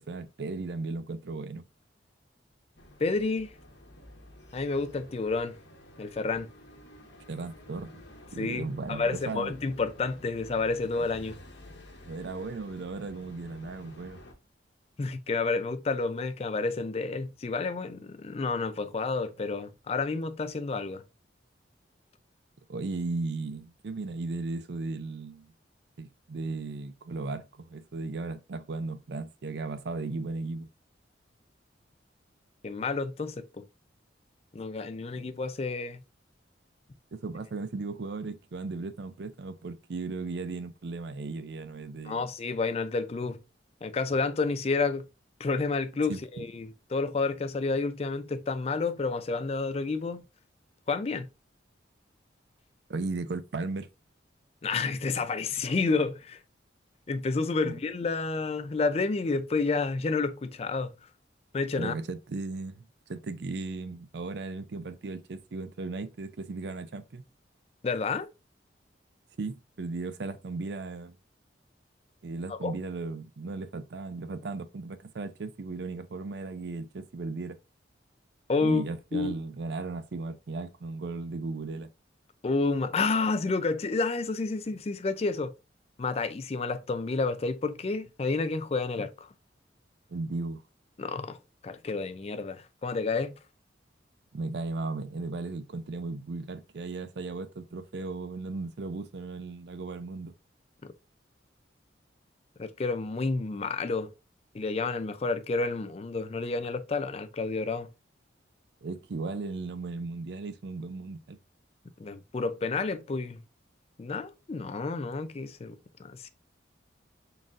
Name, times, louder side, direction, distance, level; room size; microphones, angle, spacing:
voice 1, 0.0-1.6 7.3-8.0 8.3-9.5 12.1-14.2 22.7-25.5 26.0-30.7 35.1-35.2 37.1-42.3 46.1-46.5 52.9-53.9 57.6-57.8 61.8-62.8 63.1-67.2 69.4-71.2 72.2-77.6 78.6-81.9 90.1-90.6 94.3-100.3 108.8-111.4, right 3 dB, 60° right, 0.5 m, -36 dB
sound 1, 2.8-14.3, left 1 dB, 65° left, 1.2 m, -51 dB
voice 2, 3.0-3.5 4.5-5.6 6.0-6.5 8.4-11.4 15.0-21.0 32.6-33.6 34.5-36.0 42.0-43.4 43.8-45.1 45.4-50.2 50.9-51.3 54.6-56.4 57.1-60.9 61.5-61.9 67.8-68.3 72.5-72.7 78.5-78.8 79.1-79.3 82.4-85.5 86.0-89.3 91.0-91.4 91.6-93.4 100.8-100.9 102.6-104.1 104.5-107.9 112.0-113.4 114.0-116.3, left 3 dB, 35° left, 0.4 m, -30 dB
3.9 x 3.7 x 2.5 m
head